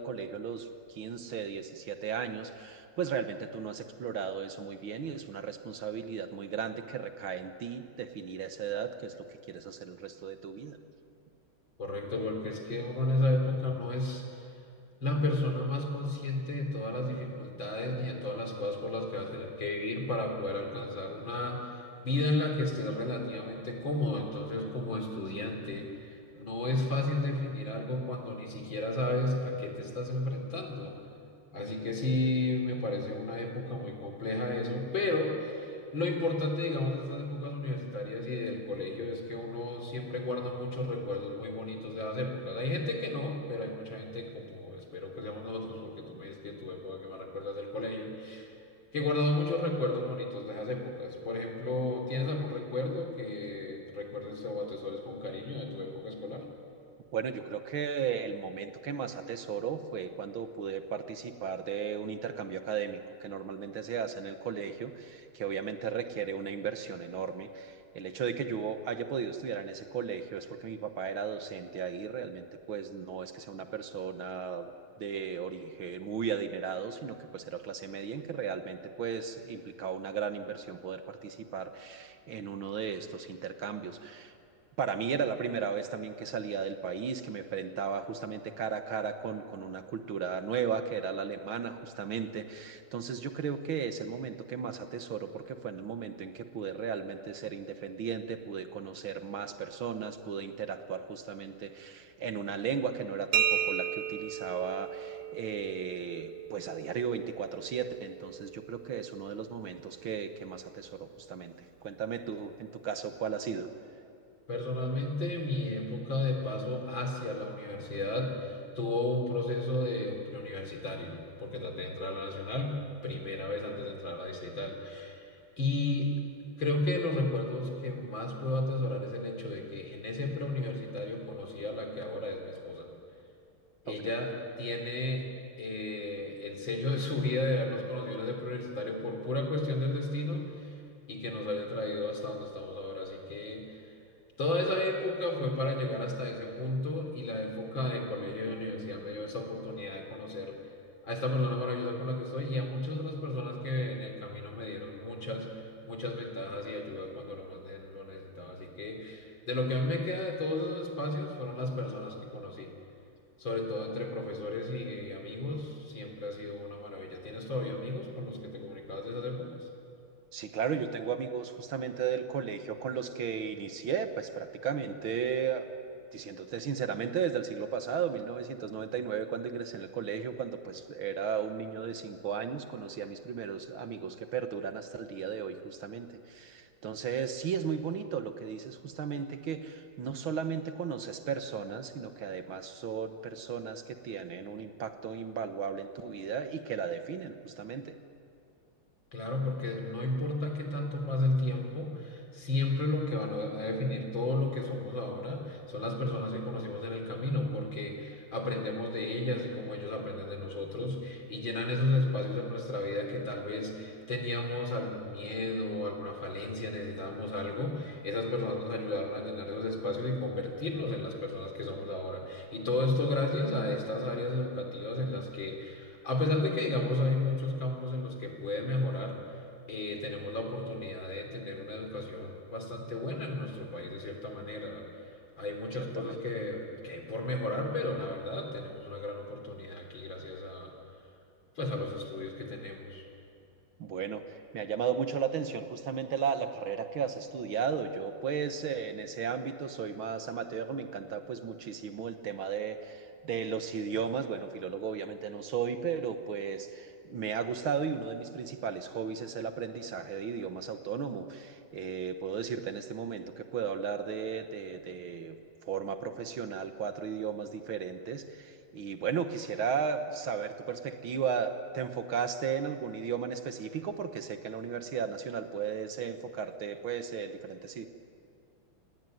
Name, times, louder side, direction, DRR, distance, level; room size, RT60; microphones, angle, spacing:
voice 1, 0.0-10.8 57.1-74.7 75.0-84.3 84.8-113.7 133.9-134.1 170.3-175.7 176.1-197.9 235.8-236.2 243.8-244.2 244.5-265.4 265.7-277.9, right 7 dB, 70° right, 8 dB, 2.0 m, -35 dB
voice 2, 11.8-14.2 15.0-31.0 31.5-48.5 48.9-56.5 114.5-126.1 126.6-132.9 133.8-135.3 135.6-140.8 141.1-143.9 144.4-150.6 151.0-162.7 163.4-169.7 199.1-229.4 229.7-234.9 235.4-240.7 241.6-243.0, left 2 dB, 65° left, 3 dB, 4.3 m, -33 dB
sound 1, 103.3-110.9, right 10 dB, 50° right, 1.1 m, -36 dB
28.5 x 18.5 x 9.4 m, 2.5 s
omnidirectional pair, 2.3 m